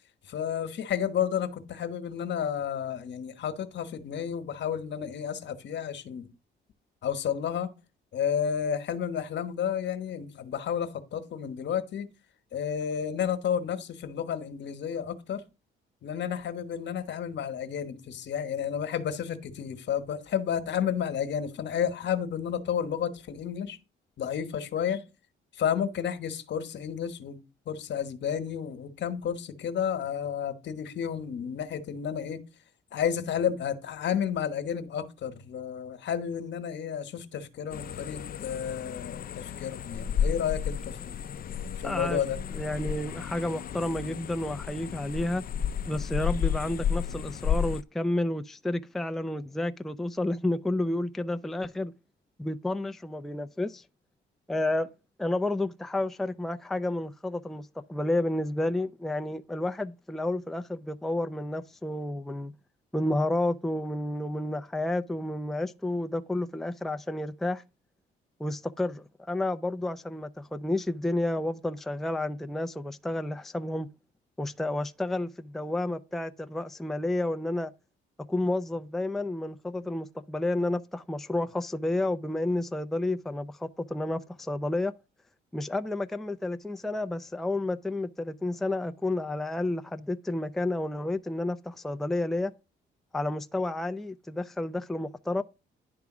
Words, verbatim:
ففي حاجات برضه انا كنت حابب ان انا يعني حاططها في دماغي وبحاول ان انا ايه اسعى فيها عشان اوصل لها. آه، حلم من الاحلام ده يعني بحاول اخطط له من دلوقتي. آه، ان انا اطور نفسي في اللغه الانجليزيه اكتر، لان انا حابب ان انا اتعامل مع الاجانب في السياحه. يعني انا بحب اسافر كتير فبحب اتعامل مع الاجانب، فانا حابب ان انا اطور لغتي في الانجليش، ضعيفه شويه. فممكن احجز كورس انجليش وكورس اسباني وكام كورس كده، آه، ابتدي فيهم من ناحيه ان انا ايه عايز اتعلم اتعامل مع الاجانب اكتر. آه، حابب ان انا ايه اشوف تفكيرهم وطريقه آه، تفكيرهم. يعني ايه رايك انت في في الموضوع آه، ده؟ يعني حاجة محترمة جدا وأحييك عليها. بس يا رب يبقى عندك نفس الإصرار وتكمل وتشترك فعلا وتذاكر وتوصل، لأن كله بيقول كده في الآخر بيطنش وما بينفذش. آه، أنا برضو كنت حابب أشارك معاك حاجة من الخطط المستقبلية بالنسبة لي. يعني الواحد في الأول وفي الآخر بيطور من نفسه ومن من مهاراته ومن ومن حياته ومن معيشته، ده كله في الآخر عشان يرتاح ويستقر. انا برضو عشان ما تاخدنيش الدنيا وافضل شغال عند الناس وبشتغل لحسابهم، واشت- واشتغل في الدوامة بتاعة الرأسمالية، وان انا اكون موظف دايما. من خطط المستقبلية ان انا افتح مشروع خاص بيا، وبما اني صيدلي فانا بخطط ان انا افتح صيدلية. مش قبل ما اكمل ثلاثين سنة، بس اول ما اتم ال ثلاثين سنة اكون على الاقل حددت المكان او نويت ان انا افتح صيدلية ليا على مستوى عالي تدخل دخل محترم.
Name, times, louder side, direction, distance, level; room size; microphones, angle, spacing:
voice 1, 0.3-6.3 7.0-7.7 8.1-12.1 12.5-15.4 16.0-23.8 24.2-25.0 25.5-27.4 27.7-32.4 32.9-41.1 41.8-42.4, left 8 dB, 65° left, 1.2 m, -31 dB
sound 1, 37.7-47.8, left 8 dB, 50° left, 0.5 m, -32 dB
voice 2, 41.8-42.2 42.5-45.4 45.9-51.9 52.4-53.8 54.5-54.9 55.2-62.5 62.9-67.6 68.4-73.9 74.4-77.7 78.3-84.9 85.5-92.5 93.1-95.4, left 1 dB, ahead, 0.4 m, -31 dB
10.5 x 3.6 x 6.0 m
cardioid pair, 90°, 20 cm